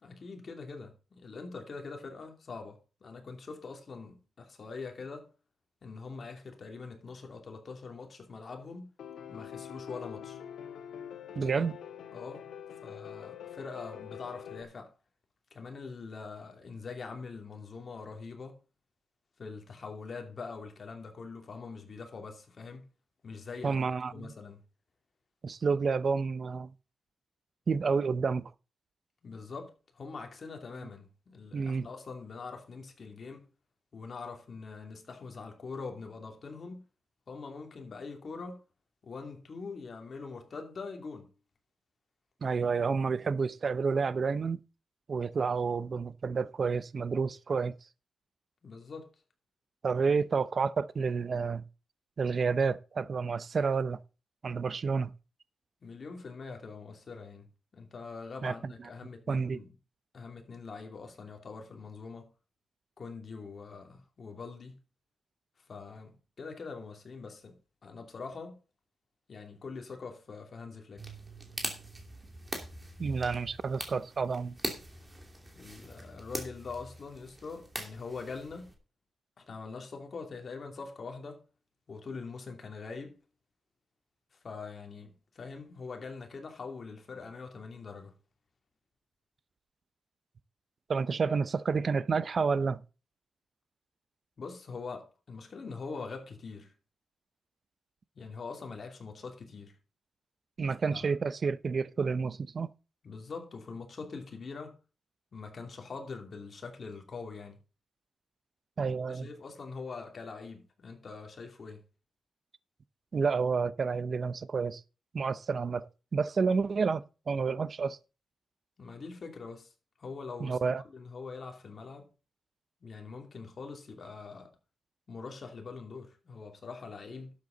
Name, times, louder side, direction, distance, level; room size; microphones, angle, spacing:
voice 1, 0.0-5.3 5.8-8.9 9.3-10.4 12.1-12.5 12.8-14.9 15.5-18.6 19.4-22.9 23.2-23.8 24.1-24.6 29.2-33.5 33.9-36.8 37.3-38.6 39.0-41.3 48.6-49.1 50.1-50.2 55.8-59.7 60.1-62.3 63.0-64.8 65.7-68.6 69.3-71.1 75.5-78.7 79.4-81.4 81.9-83.2 84.3-88.1 94.4-96.7 98.1-99.8 100.9-101.0 103.0-104.8 105.3-107.6 109.1-111.9 118.8-119.7 120.0-122.1 122.8-124.5 125.1-127.3, left 4 dB, 45° left, 2.7 m, -43 dB
Piano, 9.0-14.6, left 9 dB, 85° left, 1.1 m, -45 dB
voice 2, 11.4-11.8 23.6-24.3 25.4-26.7 27.7-28.5 31.5-31.9 42.4-44.6 45.1-47.7 49.8-51.6 52.2-54.0 54.4-55.1 58.4-58.7 59.3-59.6 73.0-74.6 90.9-92.8 100.6-102.7 108.8-109.3 113.1-114.8 115.1-118.0 120.4-120.8, right 5 dB, 45° right, 0.6 m, -30 dB
sound 1, 71.0-78.7, right 1 dB, 15° right, 2.7 m, -42 dB
12.0 x 8.0 x 4.0 m
wide cardioid pair, 120°, 0 cm